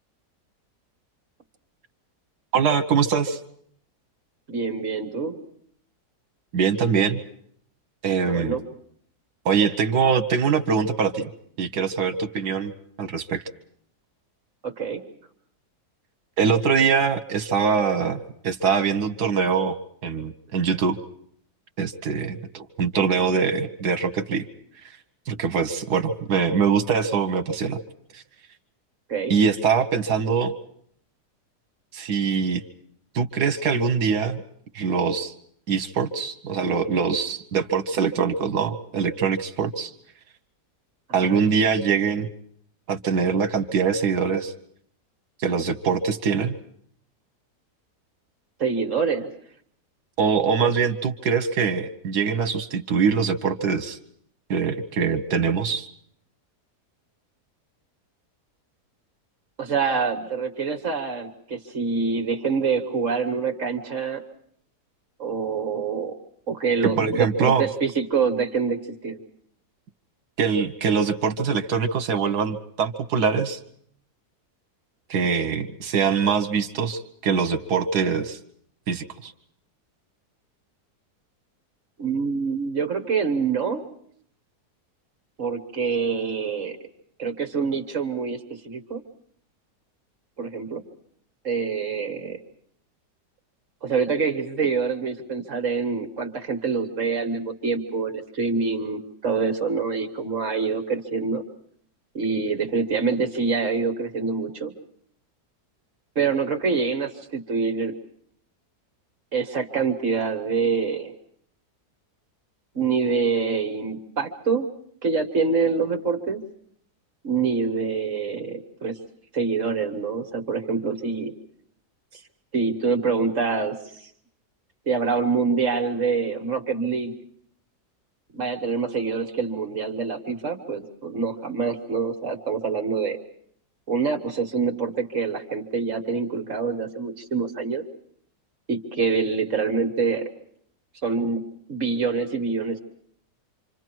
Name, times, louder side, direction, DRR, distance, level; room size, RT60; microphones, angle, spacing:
voice 1, 2.5-3.4 6.5-7.2 8.0-8.6 9.5-11.3 11.6-12.7 13.0-13.4 16.4-19.8 20.0-21.0 21.8-24.5 25.3-27.8 28.1-28.2 29.3-30.5 31.9-32.6 33.1-34.4 34.8-35.3 35.7-39.9 41.1-42.3 42.9-44.5 45.4-46.6 50.2-54.0 54.5-55.9 66.8-67.7 70.4-73.6 75.1-78.4 78.9-79.3, right 6 dB, 75° right, 9 dB, 1.7 m, -23 dB
voice 2, 4.5-5.4 8.3-8.6 14.6-15.0 29.1-29.3 41.2-41.4 48.6-49.3 59.6-64.2 65.2-66.1 66.5-68.8 69.0-69.2 82.0-83.8 85.4-86.8 87.2-89.0 90.4-90.8 91.4-92.4 93.8-101.4 102.1-104.7 106.2-107.9 109.3-111.1 112.8-114.7 115.0-116.4 117.2-119.0 119.3-121.3 122.5-124.1 124.9-127.1 128.3-133.2 133.9-137.8 138.7-140.3 141.0-141.4 141.7-142.8, right 5 dB, 50° right, 5 dB, 2.1 m, -25 dB
27.5 x 26.5 x 4.6 m, 0.65 s
omnidirectional pair, 1.7 m